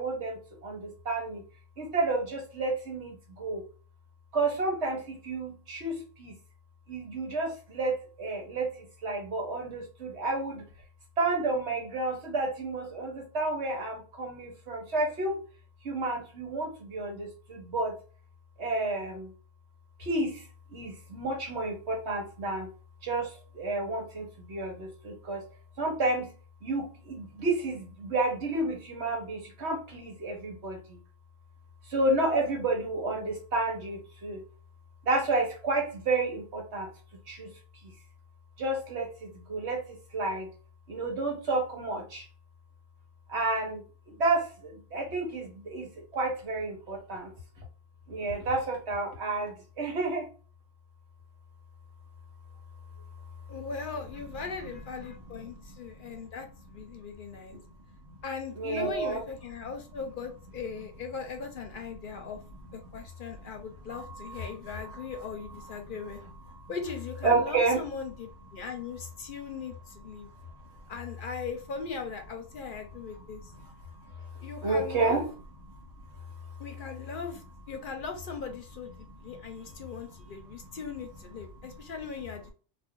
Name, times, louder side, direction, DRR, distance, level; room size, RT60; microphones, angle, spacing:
voice 1, 0.0-1.4 1.8-3.1 3.4-3.6 4.3-6.3 6.9-8.7 9.0-10.6 11.2-15.3 15.8-17.9 18.6-19.3 20.1-20.4 20.7-22.7 23.0-25.4 25.8-26.3 26.6-31.0 31.9-34.4 35.0-36.9 37.3-37.5 38.6-39.8 40.1-40.5 40.9-42.2 43.3-43.8 44.1-47.3 48.1-50.3 58.6-59.2 62.1-62.2 62.7-62.8 63.9-66.3 67.2-67.8 74.6-75.2 79.1-79.2, right 2 dB, 80° right, 1 dB, 1.3 m, -31 dB
voice 2, 53.5-57.6 58.2-62.4 62.7-66.2 66.7-70.3 70.9-73.5 74.4-75.3 76.6-82.5, left 5 dB, 55° left, 5 dB, 0.7 m, -39 dB
2.6 x 2.4 x 3.5 m, 0.37 s
omnidirectional pair, 1.1 m